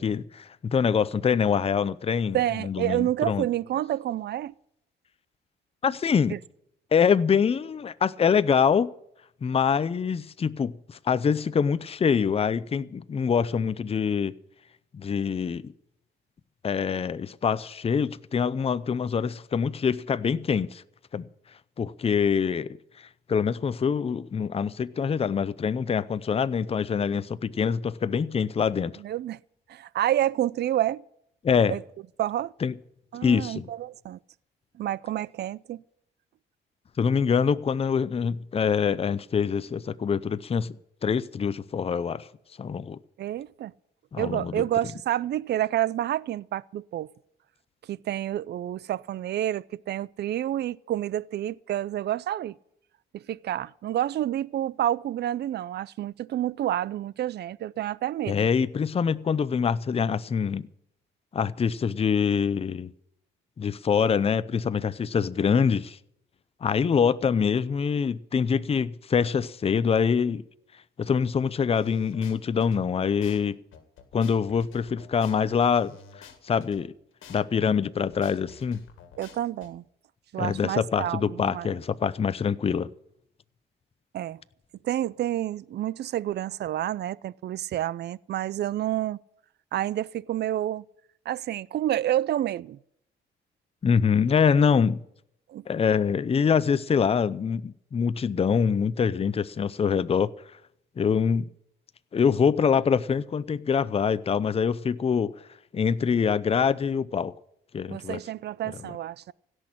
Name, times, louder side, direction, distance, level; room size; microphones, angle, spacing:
voice 1, 0.0-3.5 5.8-6.4 6.9-8.9 9.4-14.3 14.9-15.7 16.6-20.8 21.1-21.2 21.8-29.0 31.4-31.8 32.6-32.7 33.2-33.7 37.0-42.3 42.6-43.0 44.1-44.6 58.3-60.7 61.3-62.9 63.6-66.0 66.6-70.4 71.0-73.6 74.1-76.9 77.3-78.8 80.4-82.9 93.8-95.0 95.7-100.3 101.0-101.5 102.1-105.4 105.7-107.3 107.7-108.2, left 6 dB, 30° left, 0.6 m, -25 dB
voice 2, 2.3-4.5 6.3-6.4 29.0-29.4 29.7-31.0 31.7-31.8 32.2-32.5 33.1-34.2 34.8-35.8 43.2-43.7 44.2-47.1 47.9-52.6 53.1-58.5 79.2-79.8 80.3-81.7 84.1-84.4 84.8-89.2 89.7-90.8 91.3-92.8 95.5-95.6 107.9-109.3, right 12 dB, 55° right, 0.5 m, -29 dB
sound 1, 71.7-72.8 73.2-73.4 73.7-76.8 77.2-77.4 77.7-79.7, left 6 dB, 85° left, 1.9 m, -50 dB
16.5 x 6.3 x 10.0 m
cardioid pair, 90°, 20 cm